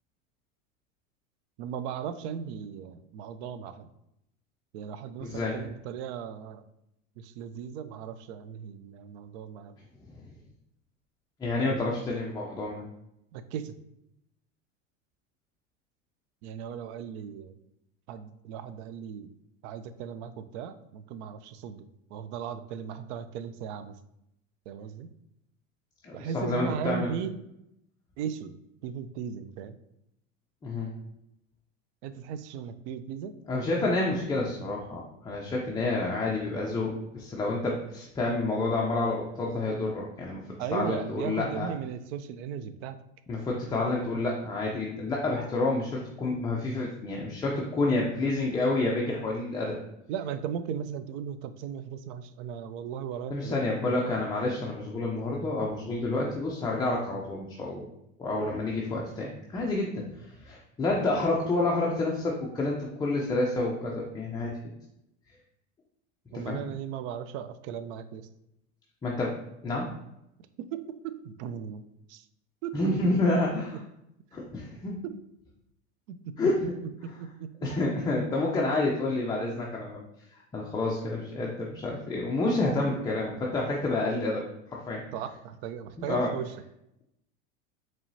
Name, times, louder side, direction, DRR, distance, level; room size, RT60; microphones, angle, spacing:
voice 1, 1.6-3.9 4.7-6.6 7.2-9.7 11.5-11.9 13.3-13.7 16.4-17.6 18.1-19.3 19.6-24.0 24.7-25.1 26.1-27.3 28.2-28.5 28.8-29.8 32.0-33.3 40.6-43.0 50.1-53.6 66.3-68.3 70.6-71.8 72.1-72.2 72.6-72.8 73.4-73.5 75.0-75.2 76.1-76.5 77.0-77.7 85.1-86.5, right 8 dB, 60° right, 12 dB, 0.5 m, -37 dB
voice 2, 5.2-5.5 11.4-12.8 26.0-27.1 30.6-30.9 33.5-40.4 40.7-41.7 43.3-49.8 53.3-57.9 58.2-64.5 66.3-66.6 69.0-69.4 69.6-69.9 72.7-73.7 74.3-74.9 76.4-76.6 77.6-80.0 80.3-84.5 84.7-85.0 86.0-86.3, left 2 dB, 10° left, -3 dB, 0.4 m, -29 dB
4.4 x 3.1 x 2.7 m, 0.82 s
hypercardioid pair, 95°, 39 cm